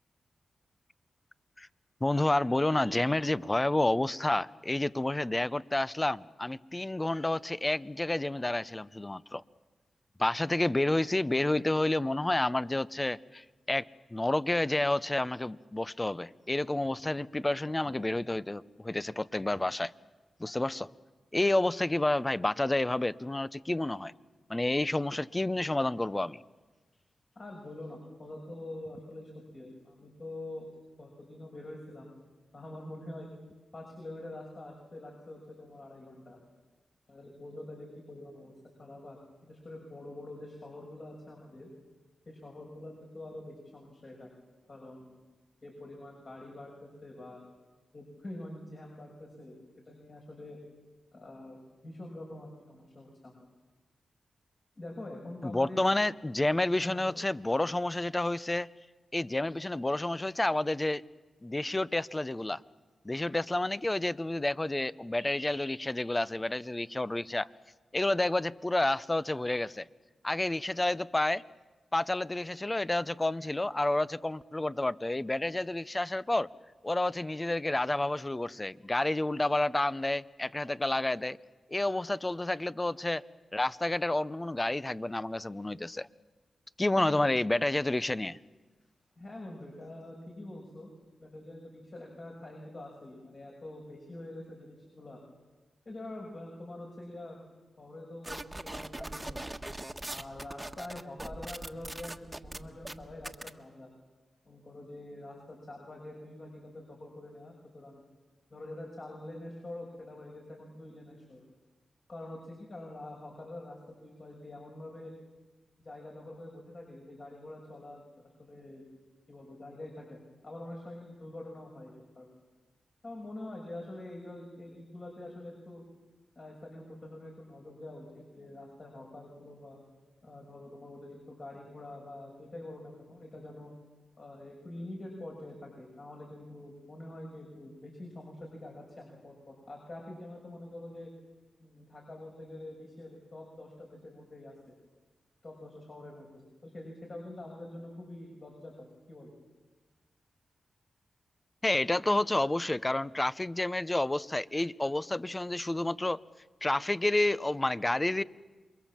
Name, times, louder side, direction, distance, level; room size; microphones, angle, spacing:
voice 1, 2.0-9.4 10.2-13.9 14.1-19.9 20.4-20.9 21.3-24.1 24.5-26.4 55.4-58.7 59.1-61.0 61.4-62.6 63.0-67.5 67.9-69.8 70.2-71.4 71.9-76.5 76.8-81.4 81.7-83.2 83.5-86.1 86.8-88.4 151.6-156.2 156.6-158.2, left 2 dB, 25° left, 0.8 m, -29 dB
voice 2, 27.3-30.7 31.0-32.2 32.5-33.3 33.7-36.4 37.1-38.5 38.8-39.2 39.4-41.7 42.3-44.3 44.7-45.2 45.6-47.4 47.9-49.5 49.8-50.6 51.1-53.3 54.8-55.9 56.8-57.2 87.0-87.4 89.1-90.9 91.2-95.2 95.8-97.4 97.8-99.4 100.1-103.9 104.4-108.0 108.5-111.4 112.1-115.1 115.8-118.8 119.3-122.3 123.0-125.8 126.3-129.8 130.2-133.7 134.2-141.1 141.6-144.5 145.4-149.3, left 1 dB, 50° left, 6.6 m, -45 dB
sound 1, 98.2-103.5, right 1 dB, 20° right, 1.5 m, -41 dB
28.0 x 23.0 x 7.4 m
cardioid pair, 45°, 0 cm